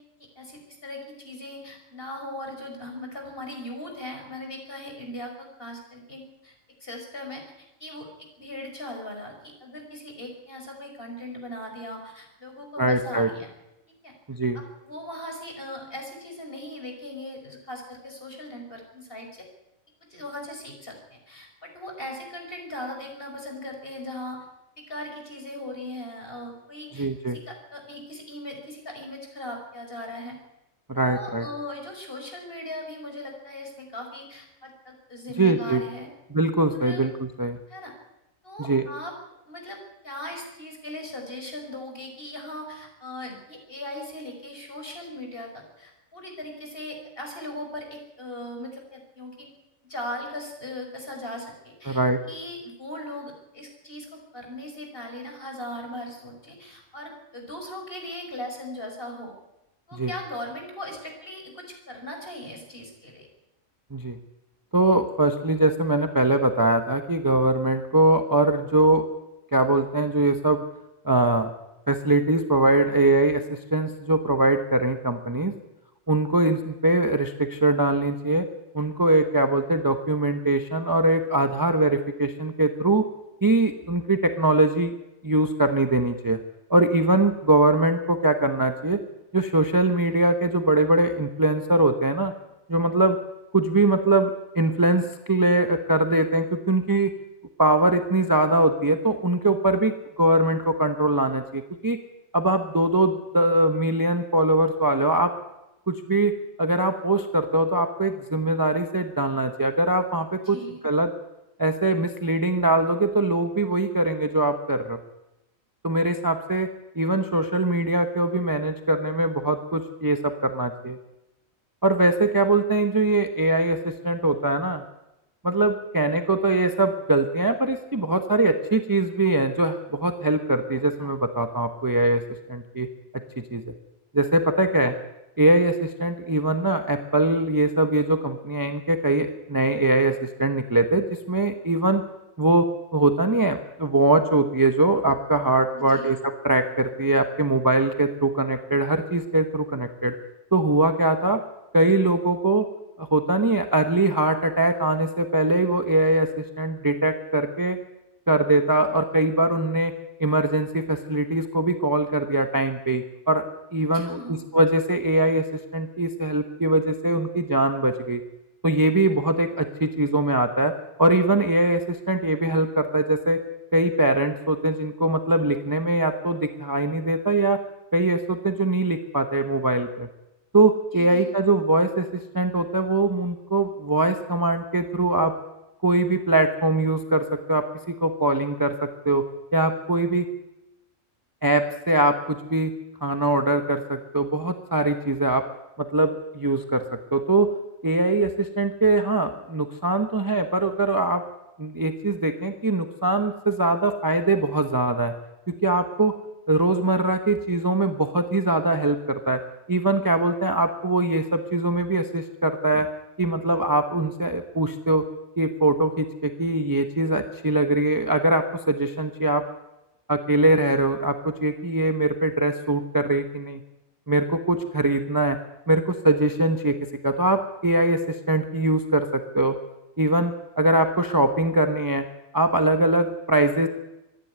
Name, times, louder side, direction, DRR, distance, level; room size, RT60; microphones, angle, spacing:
voice 1, 0.4-6.5 6.8-7.5 7.8-13.5 14.0-14.1 14.5-19.5 20.1-21.0 21.3-24.5 24.8-30.4 30.9-36.1 36.8-37.0 37.7-37.9 38.4-39.1 39.5-49.5 49.9-54.1 54.3-59.3 59.9-63.3 110.4-110.8 145.7-146.1 163.9-164.4 180.9-181.3, left 1 dB, 40° left, 2 dB, 5.3 m, -38 dB
voice 2, 12.8-13.3 14.3-14.6 26.9-27.4 30.9-31.5 35.4-35.8 36.3-37.6 38.6-38.8 51.9-52.2 59.9-60.1 63.9-64.2 64.7-69.0 69.5-70.6 71.0-71.5 71.9-75.5 76.1-78.4 78.7-83.0 83.4-84.9 85.2-86.4 86.7-89.0 89.3-92.3 92.7-93.2 93.5-97.1 97.6-102.0 102.3-105.3 105.9-110.6 110.8-111.1 111.6-115.0 115.8-116.7 116.9-121.0 121.8-124.8 125.4-132.2 132.5-132.9 133.4-133.6 134.1-134.9 135.4-142.0 142.4-142.7 142.9-150.2 150.5-151.4 151.7-152.6 153.0-157.8 158.3-159.9 160.2-163.5 163.7-168.2 168.6-170.7 171.0-173.4 173.7-177.6 177.9-180.1 180.5-185.3 185.8-189.3 189.5-190.2 191.4-192.7 193.0-195.4 195.8-196.8 197.1-197.5 197.8-201.2 201.6-205.1 205.6-206.1 206.5-209.4 209.7-212.9 213.2-215.0 215.4-219.4 220.1-223.6 224.1-225.4 225.7-226.8 227.0-229.5 230.0-232.0 232.3-233.7, right 2 dB, 15° right, 7 dB, 0.9 m, -22 dB
25.0 x 11.0 x 9.6 m, 0.92 s
omnidirectional pair, 1.4 m